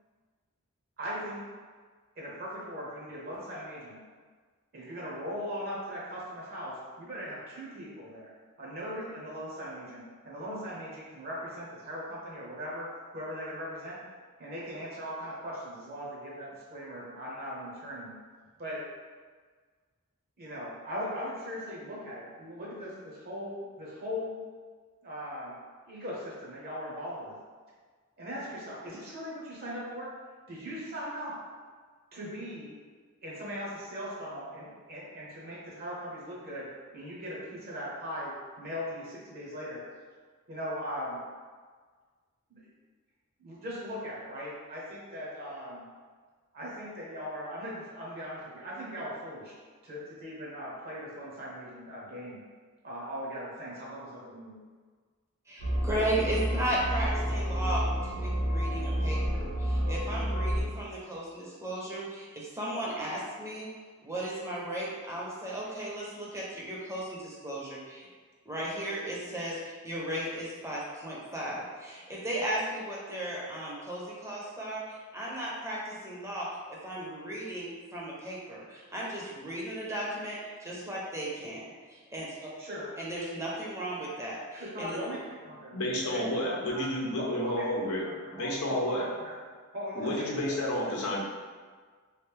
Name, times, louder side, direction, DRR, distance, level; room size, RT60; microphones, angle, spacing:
voice 1, 1.0-1.4 2.2-4.0 4.7-8.3 8.6-14.0 14.4-18.1 18.6-18.9 20.4-24.4 25.0-25.6 25.9-27.3 28.2-30.1 30.5-31.4 32.1-32.8 33.2-39.9 40.5-41.2 42.5-42.7 43.4-45.8 46.5-49.5 49.8-52.4 52.8-54.6 82.6-83.0 84.5-85.8 86.0-86.9 87.1-87.7 88.0-89.3 89.7-90.6, equal, 45° right, -6 dB, 0.8 m, -39 dB
voice 2, 55.5-63.7 64.0-68.1 68.5-82.5 83.0-85.0, right 1 dB, 15° right, -5 dB, 0.7 m, -35 dB
sound 1, 55.6-60.6, equal, 80° right, 1.3 m, -30 dB
voice 3, 85.7-89.1 90.0-91.2, left 1 dB, 85° left, -3 dB, 0.8 m, -31 dB
3.2 x 2.5 x 3.3 m, 1.5 s
head